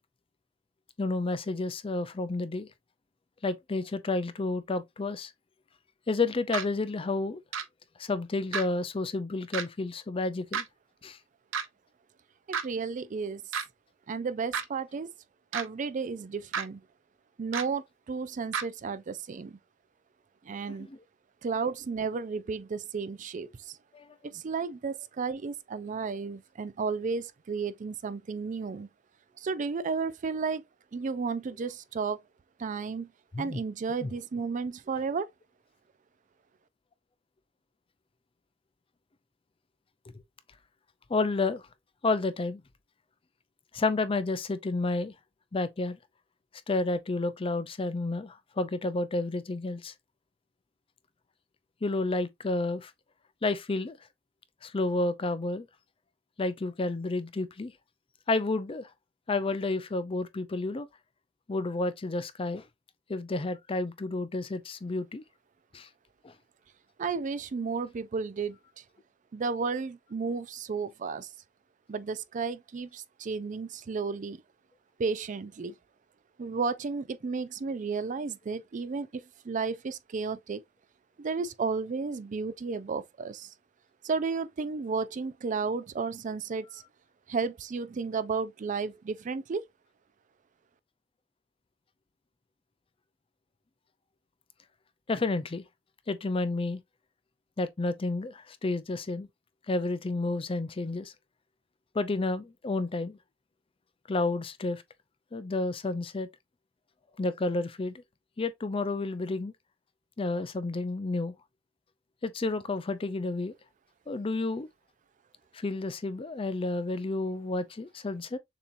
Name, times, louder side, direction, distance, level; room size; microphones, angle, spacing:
voice 1, 1.0-2.7 3.4-5.3 6.1-7.4 8.0-10.6 11.0-11.2 20.7-21.0 23.9-24.1 33.3-33.6 34.0-34.1 41.1-41.6 42.0-42.6 43.7-45.1 45.5-46.0 46.7-49.9 51.8-52.9 53.4-54.0 54.6-55.7 56.4-57.7 58.3-58.9 59.3-60.9 61.5-62.6 63.1-65.2 65.7-65.9 66.2-66.3 95.1-95.6 96.1-96.8 97.6-99.3 99.7-101.1 101.9-103.2 104.1-104.8 105.3-106.3 107.2-108.0 108.4-109.5 110.2-111.3 112.2-113.5 114.1-114.7 115.5-118.4, left 3 dB, 30° left, 0.5 m, -30 dB
sound 1, 6.5-6.6 7.5-7.6 8.5-8.7 9.5-9.7 10.5-10.6 11.5-11.7 12.5-12.7 13.5-13.6 14.5-14.6 15.5-15.7 16.5-16.6 17.5-17.6 18.5-18.6, right 6 dB, 85° right, 0.7 m, -30 dB
voice 2, 12.5-13.4 14.1-15.1 15.5-16.8 17.4-19.6 20.5-20.9 21.4-23.8 24.2-28.9 29.4-30.6 30.9-32.2 32.6-33.1 33.4-35.3 67.0-68.6 69.3-71.3 71.9-74.4 75.0-75.7 76.4-79.1 79.4-80.6 81.2-83.5 84.0-86.8 87.3-89.6, right 4 dB, 40° right, 0.4 m, -33 dB
6.8 x 2.9 x 2.5 m
head